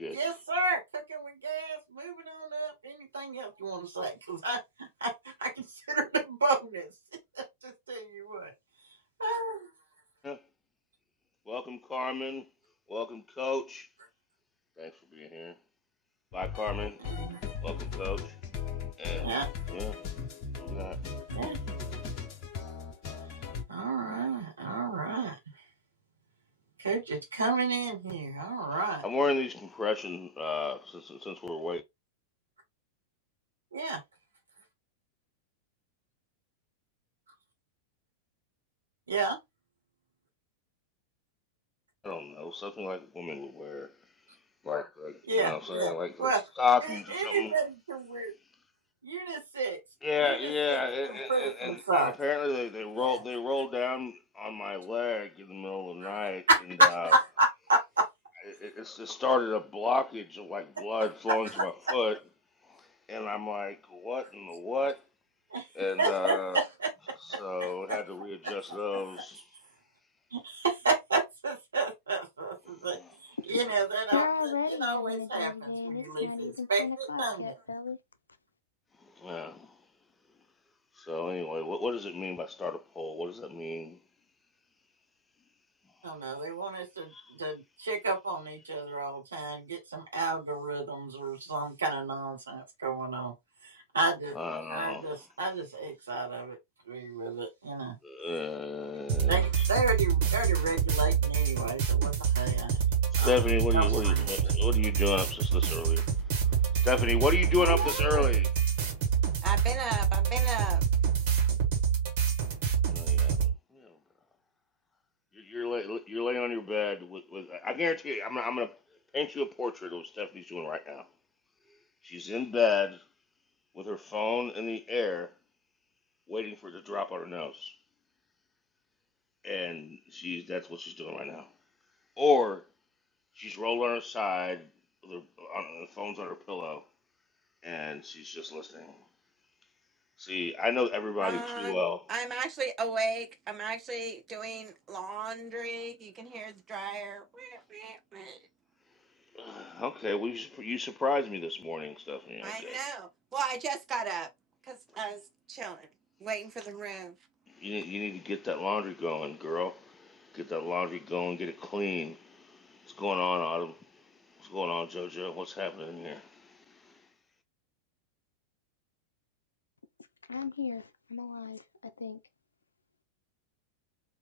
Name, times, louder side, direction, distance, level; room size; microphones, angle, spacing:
voice 1, 0.1-6.9 7.3-8.5 9.2-9.7 17.0-17.4 19.1-19.5 21.3-21.6 23.7-25.4 26.8-29.0 33.7-34.0 39.1-39.4 45.3-45.9 46.2-46.4 46.8-48.3 49.0-49.8 50.2-50.8 51.0-52.1 53.0-53.2 56.0-56.2 56.5-58.1 61.3-61.6 65.5-65.7 66.0-66.9 67.3-68.0 68.4-68.5 70.3-74.2 74.7-77.5 86.0-93.3 93.6-94.3 94.7-96.6 96.9-98.0 99.3-102.8 103.2-103.3 103.7-104.3 107.6-108.3, right 2 dB, 75° right, 1.6 m, -31 dB
voice 2, 11.5-12.5 12.9-13.9 14.8-15.5 16.3-17.0 17.6-18.3 19.0-19.3 19.7-20.0 20.6-21.0 29.0-31.8 42.0-43.9 44.6-47.5 50.0-56.5 56.8-57.1 58.5-62.2 62.7-62.8 63.1-65.0 65.8-66.6 67.3-69.4 79.2-79.7 81.0-84.0 87.1-87.3 94.3-95.1 98.0-99.6 103.1-106.1 106.4-108.5 112.9-114.0 115.3-118.8 119.1-121.1 122.0-123.0 123.7-125.3 126.3-127.8 129.4-131.5 132.2-132.6 133.4-134.7 135.0-136.8 137.6-139.0 140.2-142.0 149.3-152.8 157.6-163.8 164.4-166.5, left 4 dB, 15° left, 0.5 m, -33 dB
sound 1, 16.3-23.6, left 6 dB, 40° left, 1.2 m, -37 dB
voice 3, 74.1-78.0 170.3-171.6 172.0-172.2, left 5 dB, 75° left, 0.4 m, -34 dB
sound 2, 99.1-113.5, right 8 dB, 50° right, 1.6 m, -27 dB
voice 4, 109.4-110.8 141.2-141.8 142.1-148.4 152.4-154.3 154.6-155.2 155.5-155.9 156.2-157.1, right 4 dB, 25° right, 0.9 m, -36 dB
3.8 x 2.6 x 3.7 m
figure-of-eight pair, 90°, 0 cm